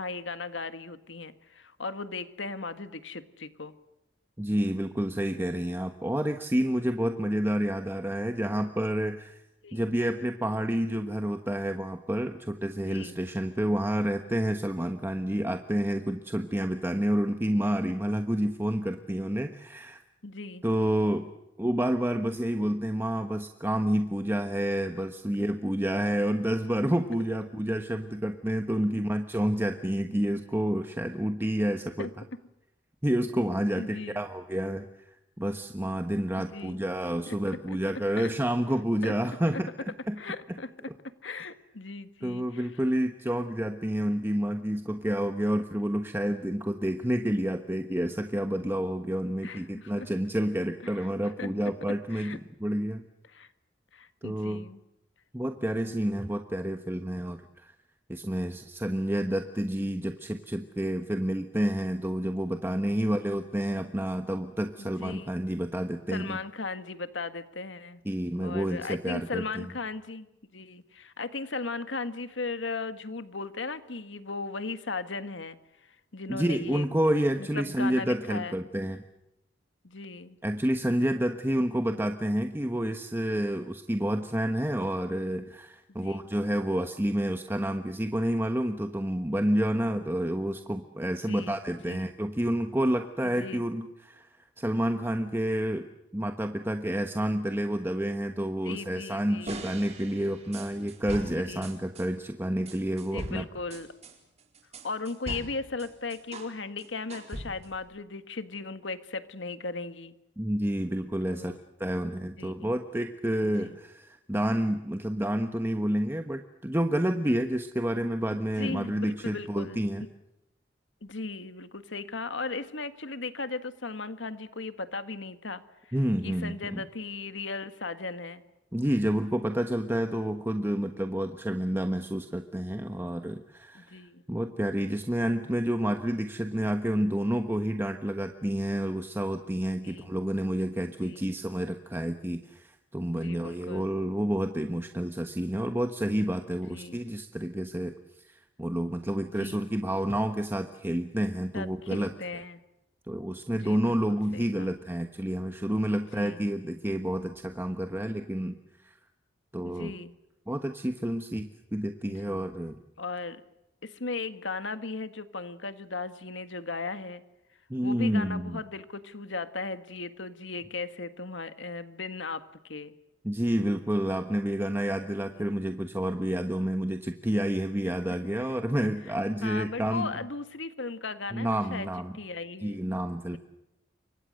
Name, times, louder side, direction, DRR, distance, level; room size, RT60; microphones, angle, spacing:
voice 1, 0.0-3.7 9.6-9.8 12.9-13.2 20.2-20.6 32.0-32.4 33.8-34.2 36.4-36.8 37.3-37.4 37.7-37.8 38.2-38.3 39.0-39.1 39.5-39.6 40.2-40.7 41.2-42.6 49.4-50.1 50.8-51.1 51.4-51.7 52.1-52.4 53.3-53.5 53.9-54.8 63.0-63.1 64.8-65.3 66.1-68.0 68.3-70.3 70.5-76.9 77.4-78.6 79.8-80.4 86.0-86.2 91.2-91.6 91.9-92.0 93.2-93.6 98.6-99.6 101.5-101.8 103.1-103.9 104.8-110.1 111.3-111.9 112.4-112.7 113.6-113.8 118.3-120.1 121.0-126.0 126.2-128.4 133.7-134.2 139.8-140.1 141.0-141.3 143.1-143.9 146.5-147.0 149.2-149.7 151.5-152.6 153.5-154.7 156.0-156.4 159.6-160.1 162.1-162.5 163.0-163.4 163.8-167.2 167.8-172.9 175.3-175.7 179.4-181.9 182.1-182.8, left 3 dB, 85° left, 11 dB, 1.7 m, -37 dB
voice 2, 4.4-9.4 9.7-20.0 20.6-21.3 21.6-32.1 33.0-35.1 35.4-39.7 40.1-40.2 42.2-53.0 54.2-54.6 55.3-57.7 58.1-66.4 68.0-69.6 76.3-79.0 80.4-95.9 96.1-103.4 110.4-111.5 111.8-120.0 125.9-126.9 128.7-134.0 134.3-152.1 153.1-158.6 158.8-158.9 159.5-159.9 160.5-162.8 167.7-168.6 173.2-180.1 181.3-182.1 182.6-183.4, equal, 10° right, 6 dB, 1.2 m, -29 dB
sound 1, 99.5-102.1 102.7-106.5 106.8-107.8, right 1 dB, 35° right, 4.4 m, -41 dB
29.0 x 24.5 x 6.5 m, 0.89 s
head